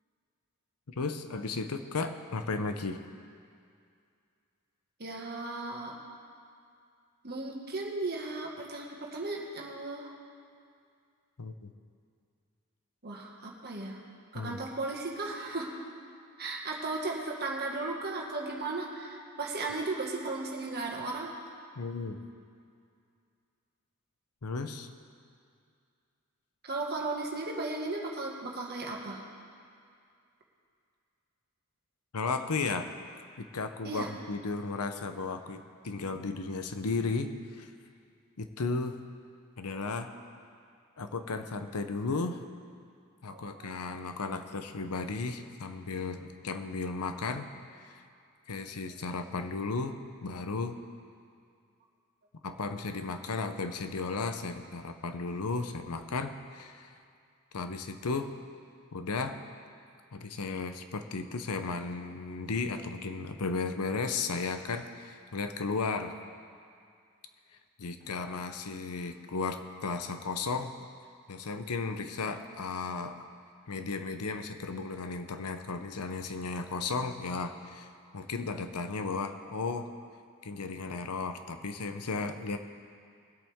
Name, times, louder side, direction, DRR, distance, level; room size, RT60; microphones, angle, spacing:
voice 1, 0.9-3.0 11.4-11.7 14.3-14.6 21.8-22.2 24.4-24.9 32.1-32.9 33.4-37.7 38.4-38.9 39.6-40.1 41.0-42.4 43.2-47.5 47.8-48.0 48.5-50.7 52.4-56.9 57.5-58.3 58.9-59.4 60.1-66.1 67.8-70.7 71.3-73.2 73.7-79.9 80.4-82.6, left 4 dB, 85° left, 8 dB, 0.8 m, -34 dB
voice 2, 5.0-6.0 7.2-10.1 13.0-14.0 14.3-15.7 16.4-21.3 26.6-29.2 33.8-34.1 39.8-40.2 43.3-43.9, right 3 dB, 45° right, -1 dB, 1.9 m, -36 dB
21.5 x 8.4 x 3.6 m, 2.3 s
head